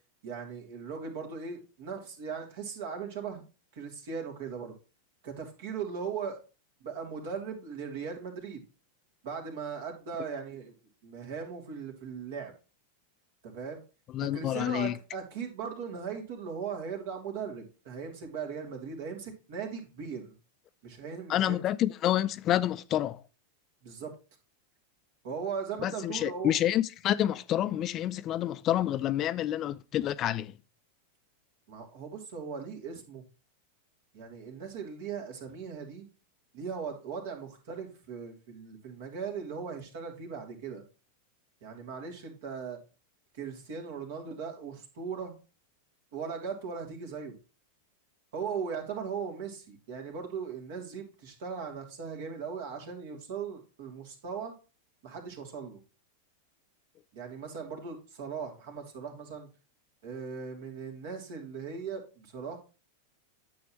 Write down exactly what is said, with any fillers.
يعني الراجل برضو ايه نفس، يعني تحس عامل شبه كريستيانو كده برضو كتفكيره، اللي هو بقى مدرب للريال مدريد بعد ما أدى يعني مهامه في ال- في اللعب. انت فاهم؟ الله ينور فكريستيانو أك عليك. اكيد برضو نهايته اللي هو هيرجع مدرب، هيمسك بقى ريال مدريد، هيمسك نادي كبير. مش هي انا مش هيمسك. متاكد ان هو يمسك نادي محترم. بالظبط. وهو زي ما انت بس مش بتقول هي- مش هو. هيمسك نادي محترم مش هيمسك نادي محترم غير لما يعمل اللي انا قلت لك عليه. ما هو بص هو ليه اسمه. يعني الناس اللي ليها اساميها دي ليها وض- وضع مختلف في في ال- في المجال اللي هو هيشتغل فيه بعد كده. يعني معلش انت، كريستيانو رونالدو ده اسطورة، ولا جت ولا هتيجي زيه. هو ويعتبر هو ميسي، يعني برضو الناس دي بتشتغل على نفسها جامد قوي عشان يوصلوا لمستوى محدش وصل له. يعني مثلا برضو صلاح، محمد صلاح مثلا، آه، من الناس اللي هي بصراحة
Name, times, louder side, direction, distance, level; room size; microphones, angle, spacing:
voice 1, 0.2-3.4 3.7-4.7 5.2-6.4 6.8-8.6 9.2-10.7 11.0-12.5 13.4-13.8 14.2-20.3 20.8-21.6 23.8-24.1 25.2-26.5 31.7-33.2 34.1-36.0 36.5-40.8 41.6-42.8 43.3-45.3 46.1-47.4 48.3-54.5 55.0-55.8 57.1-59.5 60.0-62.6, right 6 dB, 65° right, 2.8 m, -38 dB
voice 2, 14.1-14.9 21.3-23.2 25.8-30.5, left 12 dB, 40° left, 0.4 m, -28 dB
9.3 x 7.0 x 3.0 m
hypercardioid pair, 95°, 0 cm